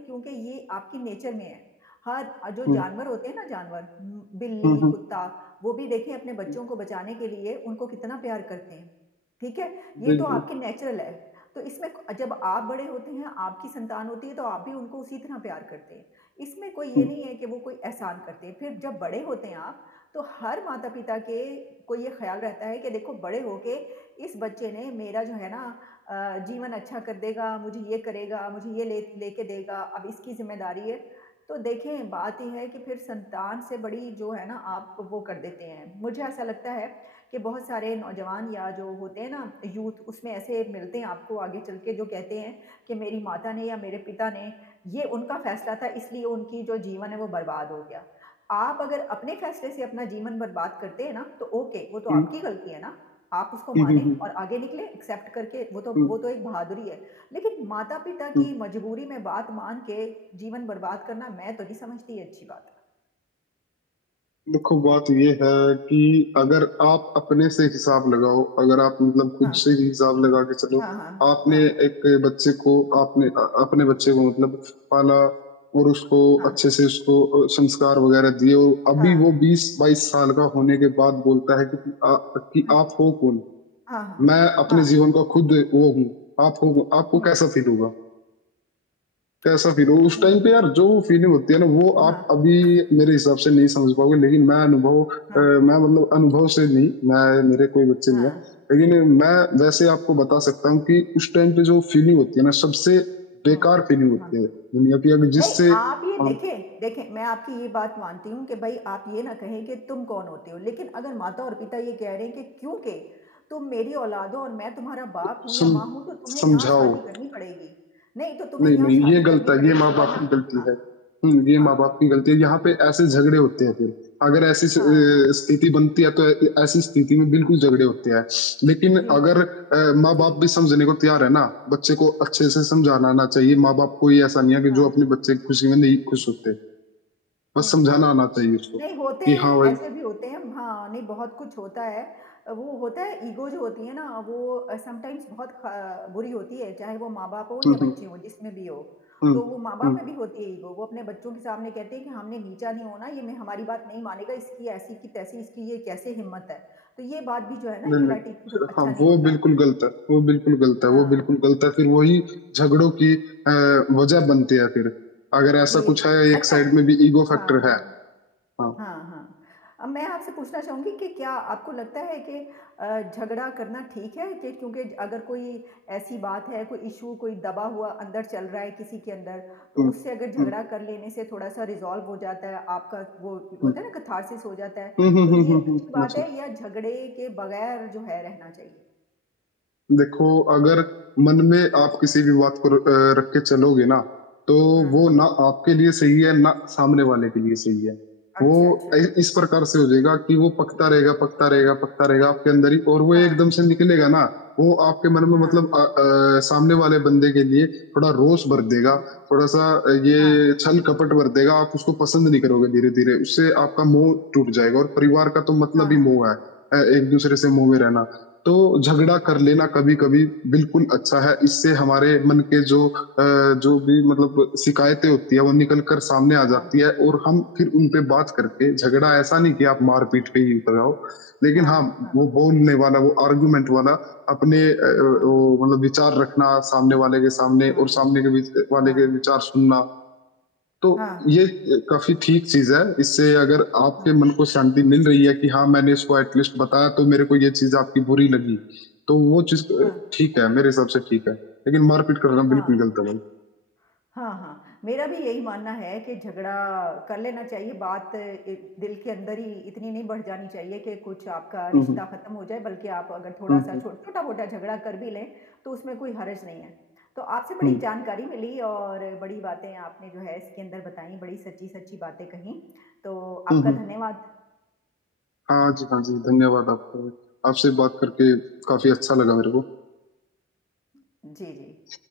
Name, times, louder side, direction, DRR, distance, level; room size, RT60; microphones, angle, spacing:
voice 1, 0.0-8.9 9.4-21.6 21.9-53.0 53.3-62.6 69.4-69.6 70.8-71.2 71.5-71.7 76.4-76.6 79.0-79.3 82.7-82.8 83.9-84.2 84.7-84.9 87.1-87.4 90.2-90.4 92.0-92.2 92.6-92.7 95.3-95.5 98.1-98.4 99.4-99.6 103.5-103.7 104.2-104.3 105.4-117.7 118.1-120.3 120.5-120.7 121.6-121.9 124.8-125.3 129.0-129.4 130.1-130.4 134.7-134.9 137.6-138.1 138.7-156.6 157.0-159.4 160.9-161.2 165.6-166.0 166.3-166.6 167.3-167.9 168.8-184.9 185.3-185.6 185.9-188.8 194.8-195.2 198.3-199.0 203.1-203.4 205.3-205.6 208.8-209.0 210.2-210.4 215.8-216.1 219.2-219.4 226.5-226.7 231.5-232.2 235.1-235.4 237.7-238.0 238.8-239.1 241.0-241.2 244.0-244.2 249.8-250.0 252.5-252.8 254.1-266.7 267.2-274.2 280.9-281.7, left 1 dB, 15° left, 5 dB, 2.3 m, -33 dB
voice 2, 10.1-10.4 17.0-17.1 52.1-52.3 53.8-54.2 56.0-56.1 58.4-58.5 64.5-70.8 71.2-74.6 74.9-75.3 75.7-81.7 82.0-82.2 82.5-83.4 84.2-86.1 86.4-87.9 89.4-98.3 98.7-103.1 103.4-105.8 106.2-106.3 115.5-115.8 116.4-117.0 118.6-120.8 121.2-123.9 124.2-136.6 137.6-138.6 139.3-139.8 147.6-147.9 149.2-149.4 149.8-150.0 157.9-158.2 158.5-162.2 162.5-163.2 163.5-164.9 165.3-167.8 168.6-168.7 179.8-179.9 180.4-180.5 183.6-183.7 185.0-186.1 189.9-190.9 191.2-194.0 194.5-198.0 198.4-204.3 204.6-207.7 207.9-209.0 209.3-216.4 216.7-218.1 218.5-231.1 231.4-234.0 234.3-239.9 240.8-251.4 251.7-253.2 261.7-262.0 263.5-263.6 267.6-267.8 273.5-273.8 275.5-277.1 277.4-278.4 278.7-279.6, left 4 dB, 80° left, 17 dB, 0.6 m, -17 dB
26.0 x 25.5 x 4.8 m, 1.0 s
head